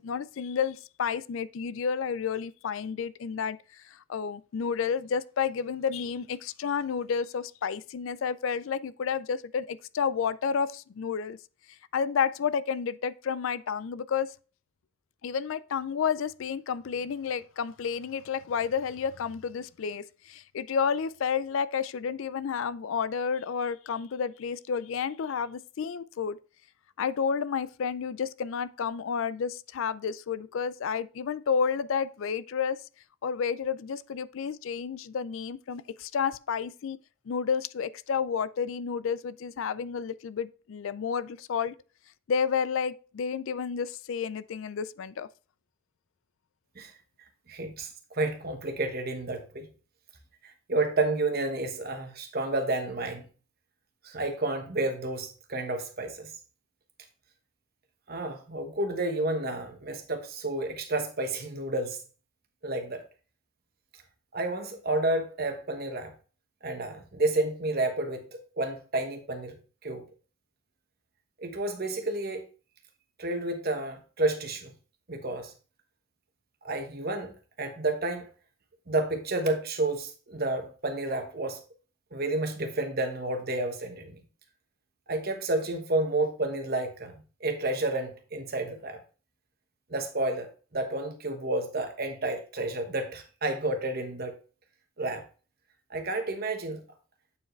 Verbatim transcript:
not a single spice material. I really find it in that uh, noodles. Just by giving the name extra noodles of spiciness, I felt like you could have just written extra water of s- noodles. I think that's what I can detect from my tongue, because even my tongue was just being complaining, like complaining it, like why the hell you have come to this place. It really felt like I shouldn't even have ordered or come to that place to again to have the same food. I told my friend, you just cannot come or just have this food, because I even told that waitress or waiter to just, could you please change the name from extra spicy noodles to extra watery noodles, which is having a little bit le- more salt. They were like, they didn't even just say anything and this went off. It's quite complicated in that way. Your tongue union is uh, stronger than mine. I can't bear those kind of spices. Ah, how could they even uh, messed up so extra spicy noodles like that? I once ordered a paneer wrap, and uh, they sent me wrapped with one tiny paneer cube. It was basically a trailed with a trust issue because I even at the time the picture that shows the paneer wrap was very much different than what they have sent in me. I kept searching for more paneer like uh, a treasure hunt inside the wrap. The spoiler, that one cube was the entire treasure that I got it in that wrap. I can't imagine.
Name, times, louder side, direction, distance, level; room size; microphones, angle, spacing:
voice 1, 0.0-11.4 11.9-14.4 15.2-26.4 27.0-32.8 33.2-37.0 37.3-41.8 42.3-45.3, left 6 dB, 65° left, 0.4 m, -31 dB
voice 2, 47.5-49.7 50.4-53.3 54.0-56.3 58.1-62.0 62.6-63.0 64.3-66.1 66.6-69.6 69.8-70.0 71.4-72.4 73.2-74.7 75.1-75.5 76.6-78.3 78.9-81.6 82.1-84.2 85.1-89.0 89.9-94.3 95.0-95.2 95.9-96.8, right 2 dB, 45° right, 1.2 m, -30 dB
8.4 x 4.8 x 3.2 m
head